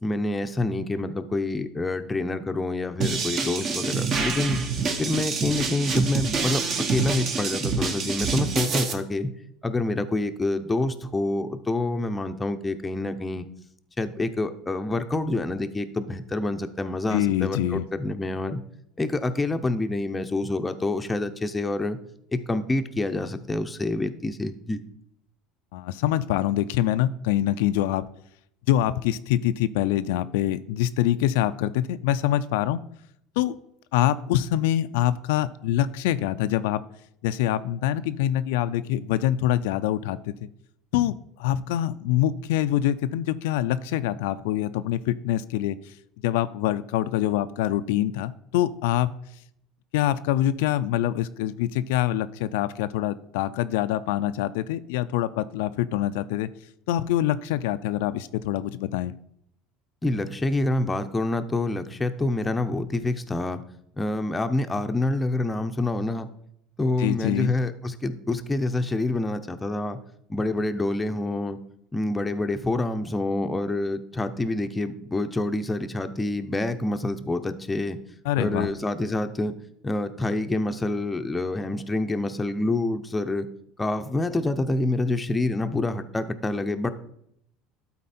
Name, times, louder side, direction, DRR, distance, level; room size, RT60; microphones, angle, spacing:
voice 1, 0.0-4.6 5.0-6.6 6.9-9.3 9.6-13.5 14.0-18.6 19.0-22.0 22.3-24.8 60.0-63.6 64.0-66.3 66.8-70.0 70.3-71.6 71.9-78.0 78.4-79.5 79.8-83.5 83.8-86.9, left 2 dB, 10° left, 8 dB, 0.6 m, -27 dB
sound 1, 3.0-8.9, right 5 dB, 40° right, 0.9 m, -27 dB
voice 2, 17.1-17.9 25.7-28.0 28.7-32.8 33.4-33.5 33.9-36.8 37.2-40.5 40.9-45.7 46.2-49.1 49.9-56.5 56.9-59.1 67.0-67.5 78.3-78.7, left 12 dB, 85° left, 12 dB, 0.3 m, -25 dB
12.0 x 4.3 x 4.2 m, 0.73 s
supercardioid pair, 130°, 0 cm